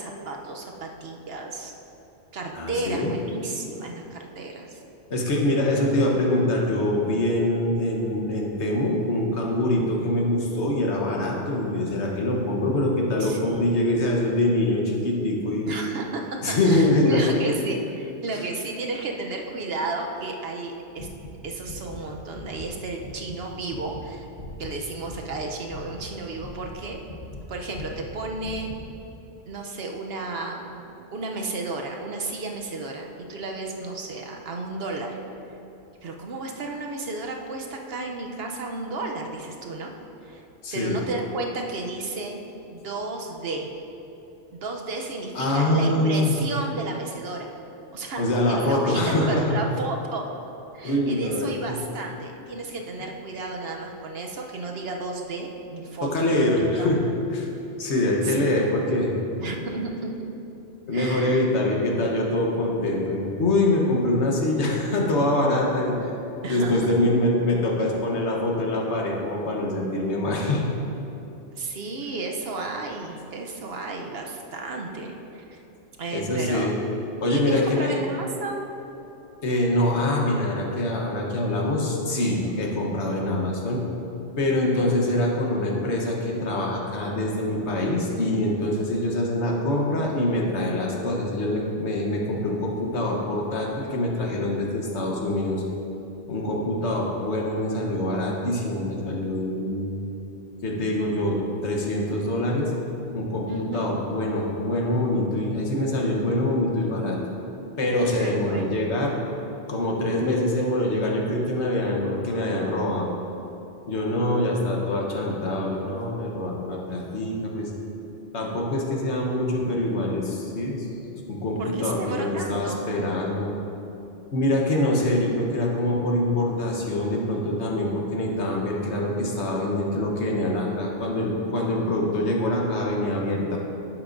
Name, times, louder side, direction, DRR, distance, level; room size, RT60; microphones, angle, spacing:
voice 1, 0.0-1.7 2.3-4.8 9.9-10.2 13.2-13.8 15.7-21.1 21.4-24.3 24.6-27.0 27.5-28.7 29.5-30.8 31.1-35.2 36.0-39.9 40.2-40.4 40.7-42.4 42.7-43.7 44.5-47.5 47.9-48.2 48.5-50.3 50.7-57.0 58.2-58.5 59.4-60.3 60.9-61.5 66.4-67.1 71.6-75.6 76.0-76.7 77.3-78.7 103.5-103.9 108.1-108.9 111.9-113.2 121.6-122.9, right 3 dB, 60° right, 2 dB, 0.9 m, -33 dB
voice 2, 2.5-3.1 5.1-15.7 16.4-17.2 40.6-41.0 45.3-46.4 48.2-49.5 50.8-51.7 56.0-57.0 57.3-57.5 57.8-59.1 60.9-66.0 66.5-70.6 76.1-76.7 77.2-78.0 79.4-83.8 84.4-95.6 96.3-100.0 100.6-102.7 103.1-107.2 107.8-109.1 109.7-113.1 113.9-117.7 118.3-120.9 121.3-123.5 124.3-133.6, left 1 dB, 70° left, -1 dB, 1.3 m, -24 dB
sound 1, 20.9-22.0 22.3-22.7 23.0-25.4 25.7-27.5 27.7-28.8, left 1 dB, 40° left, 1.0 m, -39 dB
11.0 x 7.8 x 2.5 m, 3.0 s
omnidirectional pair, 1.2 m